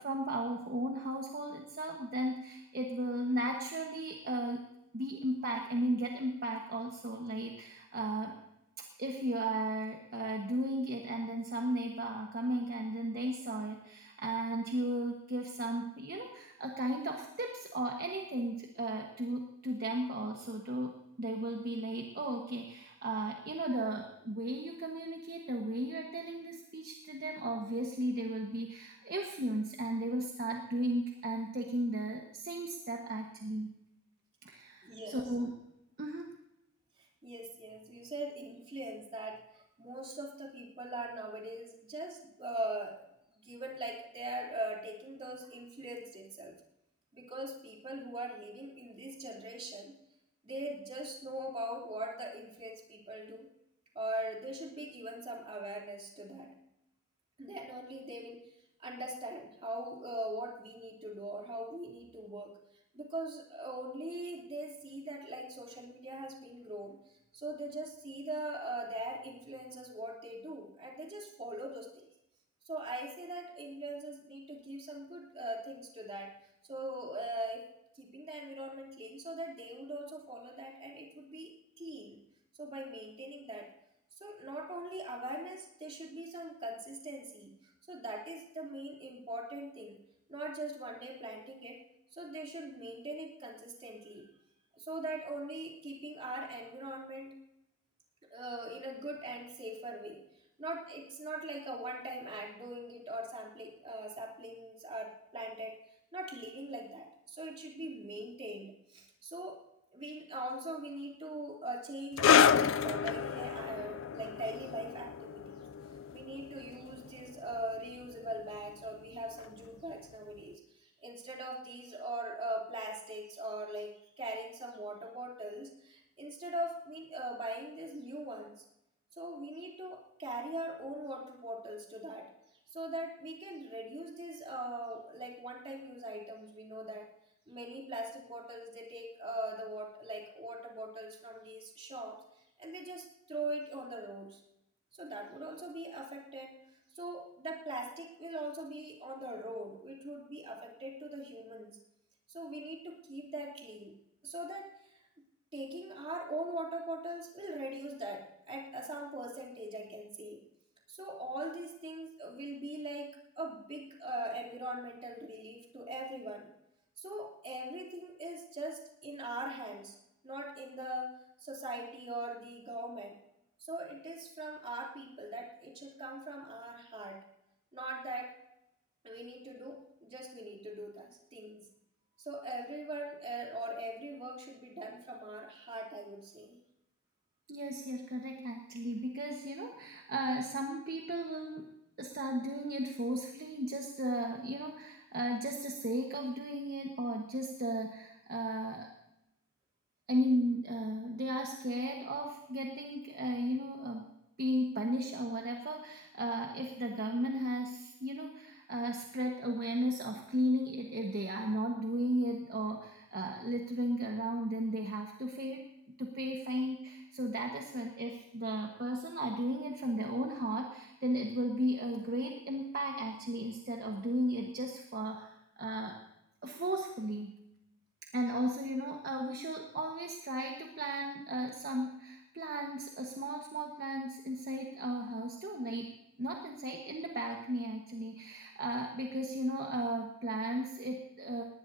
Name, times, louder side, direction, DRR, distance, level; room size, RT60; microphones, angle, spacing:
voice 1, 0.0-4.6 4.9-8.3 9.0-20.9 21.2-33.7 34.4-35.5 36.0-36.3 187.5-191.7 192.0-198.9 200.1-204.1 204.4-215.6 216.0-225.9 226.4-227.3 228.1-235.9 236.2-241.4, right 1 dB, 50° right, 1 dB, 1.3 m, -35 dB
voice 2, 34.8-35.2 37.0-43.0 43.4-46.5 47.1-49.9 50.4-53.5 53.9-56.5 57.4-58.4 58.8-62.6 62.9-67.0 67.3-72.1 72.6-76.3 76.7-77.6 77.9-81.5 81.8-82.2 82.6-83.7 84.2-87.5 87.9-90.0 90.3-91.8 92.1-94.3 94.7-97.3 98.3-100.2 100.6-105.7 106.1-109.6 109.9-115.6 116.1-123.9 124.2-128.6 129.2-132.3 132.7-137.1 137.5-142.2 142.6-144.4 145.0-146.5 146.9-151.8 152.3-153.9 154.2-155.1 155.5-160.4 160.9-163.1 163.4-166.5 167.0-169.9 170.2-173.1 173.6-177.2 177.7-178.3 179.0-181.7 182.2-186.6, right 1 dB, 30° right, -4 dB, 3.0 m, -41 dB
sound 1, 112.2-119.2 119.4-119.7 120.4-120.5, left 7 dB, 70° left, 0.4 m, -30 dB
19.5 x 19.0 x 2.7 m, 0.83 s
head